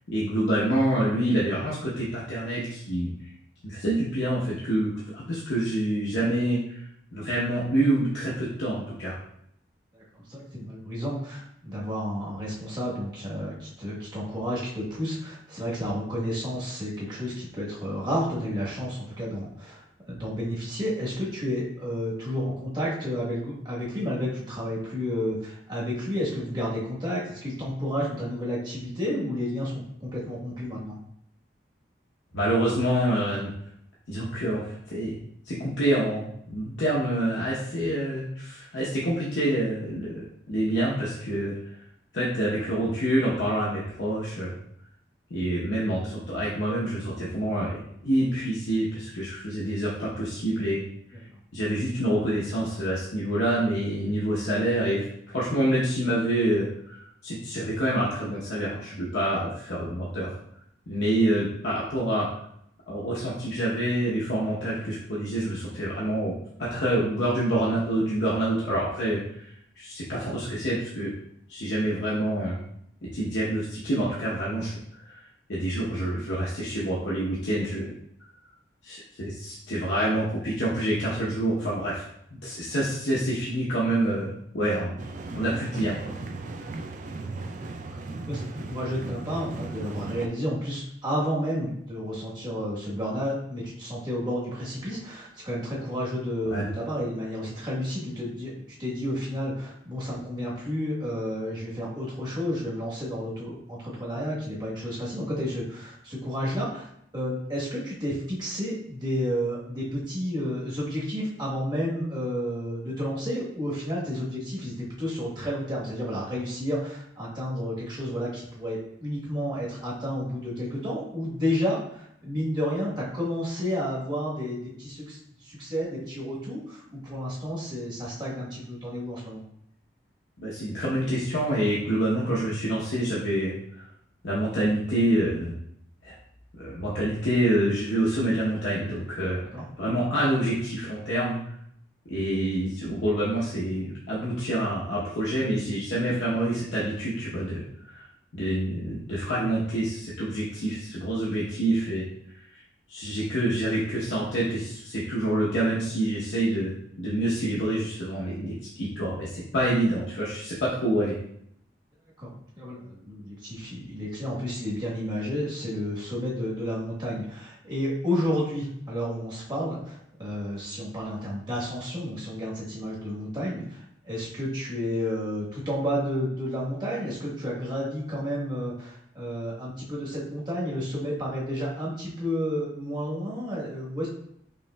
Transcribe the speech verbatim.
Et globalement, lui, il avait vraiment ce côté paternel qui qui me faisait du bien, en fait, que un peu ce que j'ai jamais vraiment eu ou très peu de temps, en tout cas. D'accord. C'est vrai que c'est valorisant d'avoir un un responsable donc heu, qui te qui t'encourage, qui te pousse. C'est vrai que la reconnaissance, c'est quelque chose qui peut être, heu, rare. Toi, tu as eu la chance en tout cas d'en d'en bénéficier. Est-ce que tu es, heu, toujours en contact, heu, avec avec lui malgré que tu ne travailles plus, heu, avec lui? Est-ce que vous gardez contact? Est-ce qu'il t'encourage dans ta nouvelle activité ou les liens sont complètement rompus maintenant? Malheureusement, heu, disons que en fait, c'est c'est coupé en termes, heu, assez, heu, assez compliqués, heu, le les liens parce que en fait, avec le recul, en parlant à mes proches, heu et même en me sentant avec moi-même, je me sentais vraiment, heu, épuisé parce que je faisais des heures pas possibles et D'accord. j'avais juste une reconnaissance, heu, à ce niveau-là, mais niveau salaire et franchement, même s'il m'avait, heu, j'ai j'avais quand même un très bon salaire, je ne veux pas faire le menteur. Mais, heu, par rapport à au ressenti que j'avais, l'effort mental que je produisais, je me sentais vraiment pas très au bord du burn heu, du burn-out. Alors après, je sais pas trop ce que c'est parce que j'ai jamais vraiment, heu, été diagnostiqué, mais en tout cas, vraiment, je il y a des jours, je je restais chez moi, quoi, les week-ends, je c'est c'était vraiment compliqué. En plus, j'avais qu'un seul jour, enfin bref. C'est ça c'est c'est fini quand même, heu, ouais, on n'a plus de lien, quoi. Bah, en tout cas, c'est courageux de ta part, heu, de l'avoir réalisé en plus avant même de ressentir, heu, ce burn-out, mais tu te sentais au bord du précipice. C'est quand même très courageux de Ouais. de ta part et de manière aussi très lucide. Tu te dis tu t'es dit au final: «Bon, ça me convient plus, heu, je vais faire autre chose, je vais me lancer dans l'auto-entrepreneuriat», qui n'est pas une chose facile. Donc toi, tu as eu ce ce courage-là. Hem, est-ce que tu t'es fixé des, heu, des petits, heu, objectifs avant même, heu, de te lancer? Ou au final tes objectifs, ils étaient plutôt sur le très long terme? C'est-à-dire, voilà, réussir atteindre quelque chose, voilà, qui pourrait uniquement être atteint au bout de quelque temps? Ou déjà, mine de rien, tu as commencé à avoir des des petits succ succès, des petits retours? Ou pour l'instant, c'est ça stagne un petit peu? Tu en es où en ce moment? Bah, c'est une très bonne question et globalement, quand je me suis lancé, j'avais la mentalité, heu heu, mentalité, heu, je vais au sommet de la montagne, donc heu, D'accord. vraiment un objectif long terme et ce globalement, c'est aboutir à un un projet, mais j'ai jamais vraiment eu cette habitude, tu vois, de de de fragmenter cet objectif, ce gros objectif et j'ai que j'avais que ça en tête et c'est toujours le cas, même si j'essaye de de mieux célébrer justement les les petites victoires, mais c'est pas évident, tu vois? Je sais pas trop où aller. D'accord. En tout cas, voilà, le l'objectif, il il est clair. En plus, il est bien imagé. C'est le sommet de de la montagne et aujourd'hui, à l'heure où on se parle, heu, si on parlait en termes d'ascension, donc si on garde cette image de montagne, est-ce que tu es, heu, tout en bas de de la montagne? Est-ce que tu as gravi quand même, heu heu, un petit peu de cette montagne et le sommet paraît déjà un petit peu moins loin? Heu, où est-ce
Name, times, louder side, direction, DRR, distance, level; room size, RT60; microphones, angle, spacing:
voice 1, 0.1-3.1 3.6-6.8 7.1-9.1 32.3-33.5 34.1-35.2 35.4-41.6 42.1-44.5 45.3-47.7 48.0-50.8 51.5-60.3 60.9-62.3 62.9-66.3 66.6-71.1 71.5-72.6 73.1-77.9 78.8-82.0 82.4-85.0 85.3-86.1 96.5-96.7 130.4-133.8 134.2-135.5 136.0-136.1 136.6-139.4 139.8-141.4 142.1-148.0 148.3-152.0 152.9-161.1, right 1 dB, 80° left, -7 dB, 0.8 m, -27 dB
voice 2, 9.9-31.0 51.1-51.2 87.8-98.5 98.8-106.9 107.1-129.4 139.4-139.6 162.2-184.1, equal, 25° right, -6 dB, 1.1 m, -31 dB
sound 1, 85.0-90.3, right 3 dB, 40° right, 0.3 m, -37 dB
5.4 x 3.1 x 2.2 m, 0.72 s
head